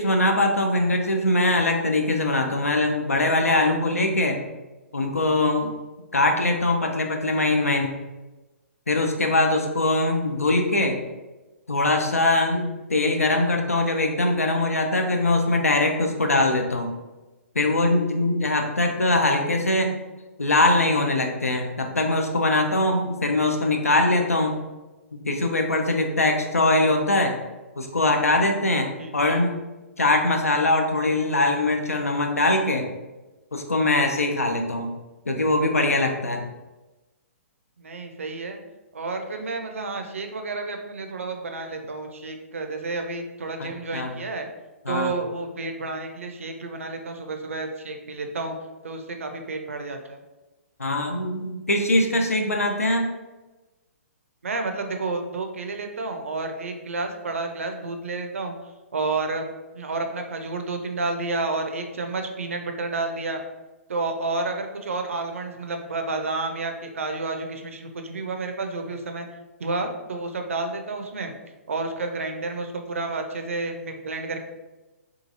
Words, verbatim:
बना पाता हूँ फिंगर चिप्स मैं अलग तरीके से बनाता हूँ। मैं बड़े वाले आलू को लेके उनको काट लेता हूँ पतले पतले महीन महीन, फिर उसके बाद उसको धुल के थोड़ा सा तेल गरम करता हूँ। जब एकदम गरम हो जाता है फिर मैं उसमें डायरेक्ट उसको डाल देता हूँ। फिर वो जब तक हल्के से लाल नहीं होने लगते हैं तब तक मैं उसको बनाता हूँ। फिर मैं उसको निकाल लेता हूँ। टिश्यू पेपर से जितना एक्स्ट्रा ऑयल होता है उसको हटा देते हैं और चाट मसाला और थोड़ी लाल मिर्च और नमक डाल के उसको मैं ऐसे ही खा लेता हूँ, क्योंकि वो भी बढ़िया लगता है। नहीं सही है। और फिर मैं मतलब हाँ शेक वगैरह भी अपने लिए थोड़ा बहुत बना लेता हूँ। शेक जैसे अभी थोड़ा जिम अच्छा। ज्वाइन किया है तो हाँ। वो पेट बढ़ाने के लिए शेक भी बना लेता हूँ। सुबह सुबह शेक पी लेता हूँ तो उससे काफी पेट भर जाता है। हाँ, किस चीज़ का शेक बनाते हैं आप? मैं मतलब देखो दो केले लेता हूँ और एक गिलास बड़ा गिलास दूध ले लेता हूँ और और अपना खजूर दो तीन डाल दिया और एक चम्मच पीनट बटर डाल दिया। तो और अगर कुछ और आलमंड्स मतलब ब- बादाम या कि काजू वाजू किशमिश कुछ भी हुआ मेरे पास जो भी उस समय हुआ तो वो सब डाल देता हूँ उसमें। और उसका ग्राइंडर में उसको पूरा अच्छे से ब्लेंड करके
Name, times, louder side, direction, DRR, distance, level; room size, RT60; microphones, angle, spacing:
voice 1, 0.0-4.4 4.9-5.7 6.1-7.9 8.9-11.0 11.7-16.9 17.5-19.9 20.4-24.6 25.1-27.4 27.8-29.6 30.0-32.9 33.5-34.9 35.3-36.4 43.6-44.1 44.9-45.1 50.8-53.1, left 2 dB, 80° left, 4 dB, 0.4 m, -22 dB
voice 2, 37.8-38.6 38.9-44.5 44.9-48.5 48.8-50.2 54.4-58.5 58.9-59.5 59.7-63.4 63.9-69.3 69.6-71.3 71.7-74.4, right 3 dB, 65° right, 5 dB, 0.4 m, -30 dB
2.8 x 2.4 x 2.6 m, 1.1 s
figure-of-eight pair, 120°, 8 cm